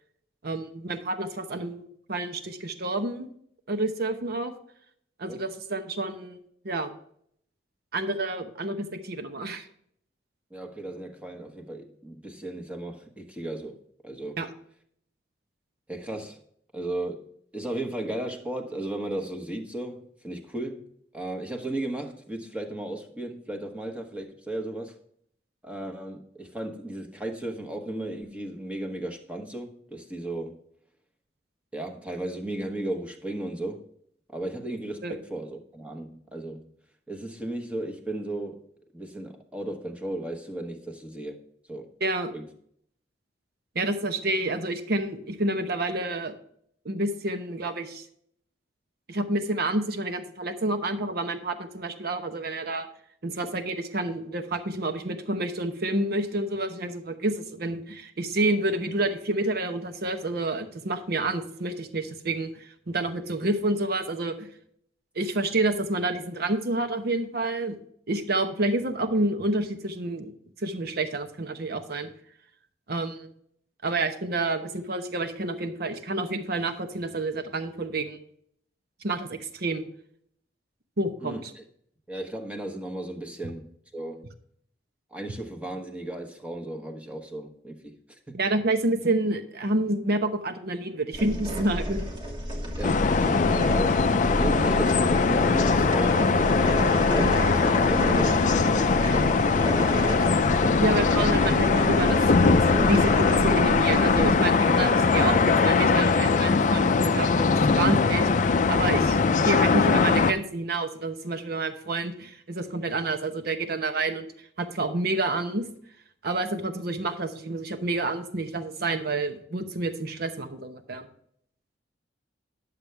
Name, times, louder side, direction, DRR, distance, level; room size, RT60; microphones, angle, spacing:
voice 1, 0.4-3.3 3.7-4.5 5.2-6.4 6.6-6.9 7.9-9.7 14.4-14.5 35.0-35.1 42.0-42.3 43.7-46.4 46.8-48.0 49.1-52.9 53.2-64.5 65.2-67.7 68.1-70.3 70.6-72.1 72.9-73.3 73.8-78.2 79.0-79.8 81.0-81.4 88.3-92.1 100.8-102.5 102.8-108.3 108.7-114.3 114.6-115.6 116.2-121.1, right 2 dB, 60° right, 8 dB, 0.9 m, -29 dB
voice 2, 10.5-13.8 14.0-14.4 15.9-16.4 16.7-25.0 25.6-30.6 31.7-33.8 34.3-36.7 37.1-38.6 38.9-41.4 41.7-41.9 42.3-42.5 81.2-81.6 82.1-83.7 83.9-84.3 85.1-88.0 88.3-88.4 92.8-93.1 93.5-96.9 97.5-100.4, right 1 dB, 5° right, 3 dB, 1.1 m, -35 dB
sound 1, 91.1-104.3, right 1 dB, 25° right, 1.4 m, -30 dB
sound 2, 92.8-110.3, left 4 dB, 45° left, 0.4 m, -21 dB
10.0 x 6.8 x 3.3 m, 0.66 s
head